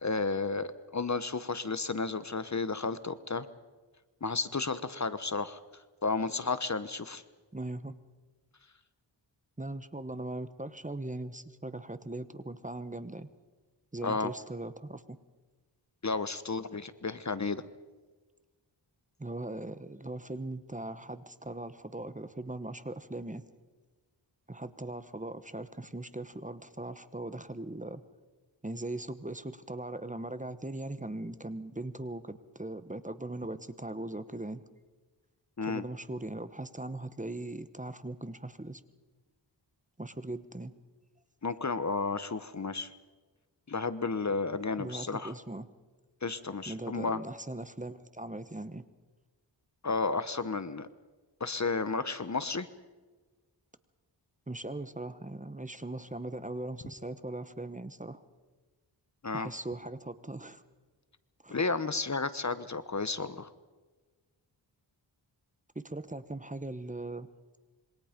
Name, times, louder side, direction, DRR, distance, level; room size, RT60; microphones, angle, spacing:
voice 1, 0.0-3.5 4.2-5.6 6.0-7.2 14.0-14.3 16.0-17.7 35.6-35.8 41.4-42.9 43.7-45.3 46.2-47.2 49.8-50.9 51.4-52.7 59.2-59.5 61.5-63.5, left 4 dB, 40° left, 13 dB, 1.1 m, -32 dB
voice 2, 7.5-7.9 9.6-13.3 13.9-15.2 19.2-23.4 24.5-28.0 28.6-34.6 35.6-38.8 40.0-40.7 44.8-45.7 46.7-48.8 54.5-58.2 59.3-60.6 61.4-61.6 65.7-67.3, right 2 dB, 15° right, 12 dB, 1.2 m, -39 dB
27.0 x 23.5 x 5.2 m, 1.3 s
wide cardioid pair, 75°, 45 cm